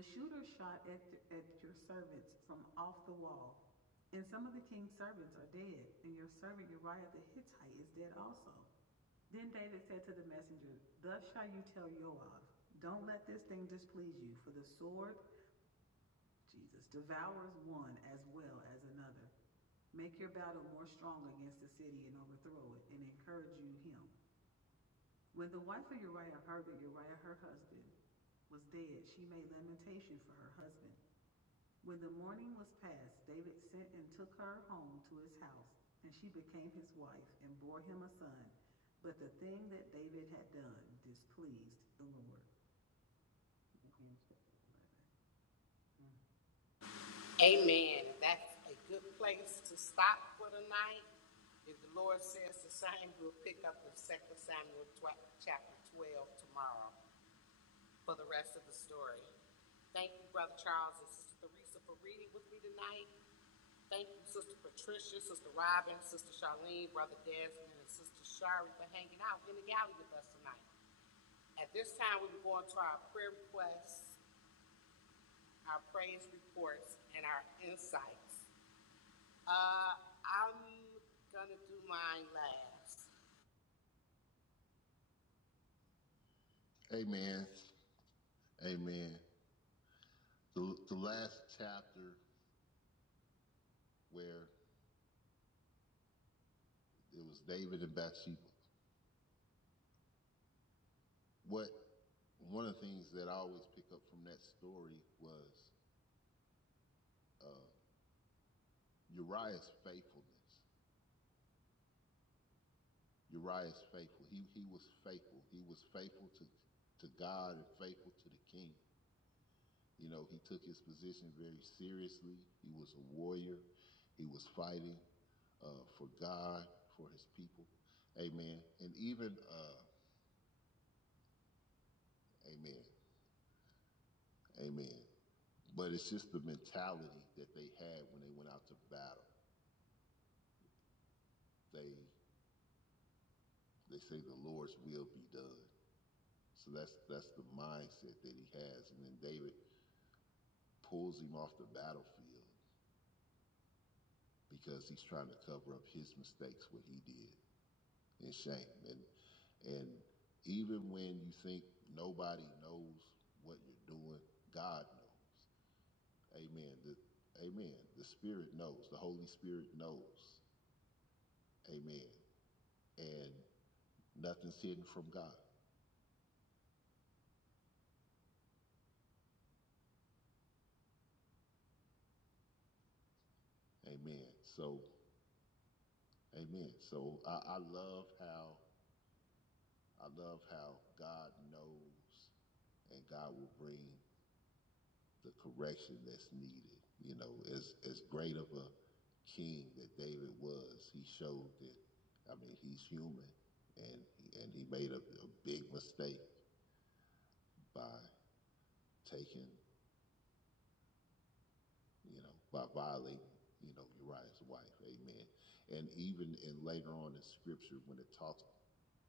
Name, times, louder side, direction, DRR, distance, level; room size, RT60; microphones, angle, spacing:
voice 1, 0.0-3.5 4.1-8.7 9.3-15.5 16.5-19.3 19.9-24.1 25.3-27.9 28.5-31.0 31.8-35.6 36.0-38.5 39.0-42.4 43.8-44.2 44.8-45.1 45.9-46.2, right 1 dB, 75° right, 4 dB, 3.2 m, -54 dB
voice 2, 46.8-51.0 51.7-54.2 54.5-55.1 55.4-55.6 55.9-56.9 58.1-58.5 58.7-59.3 59.9-60.9 62.0-63.1 63.9-70.6 71.6-74.0 75.6-76.8 77.1-78.4 79.5-80.0 80.2-81.0 81.3-82.8, left 5 dB, 85° left, 12 dB, 1.0 m, -41 dB
voice 3, 86.8-87.8 88.6-89.2 89.9-92.2 94.1-94.5 97.1-98.4 101.4-101.7 102.4-105.7 107.4-107.7 109.1-110.6 113.3-116.5 117.0-118.8 120.0-125.0 125.6-129.9 132.4-132.9 134.5-135.1 135.6-139.3 141.7-142.1 143.8-145.7 146.6-149.8 150.8-152.6 154.5-157.4 158.2-160.0 160.4-165.4 166.3-167.0 167.3-170.4 171.6-172.2 173.0-173.4 174.1-175.4 183.8-184.9 186.3-188.6 190.0-192.3 192.9-194.0 195.2-198.7 199.2-201.8 202.3-203.3 203.8-206.2 207.1-207.2 207.7-208.1 209.0-209.6 212.0-218.4, left 2 dB, 25° left, 8 dB, 1.1 m, -52 dB
25.5 x 20.5 x 6.3 m, 0.91 s
head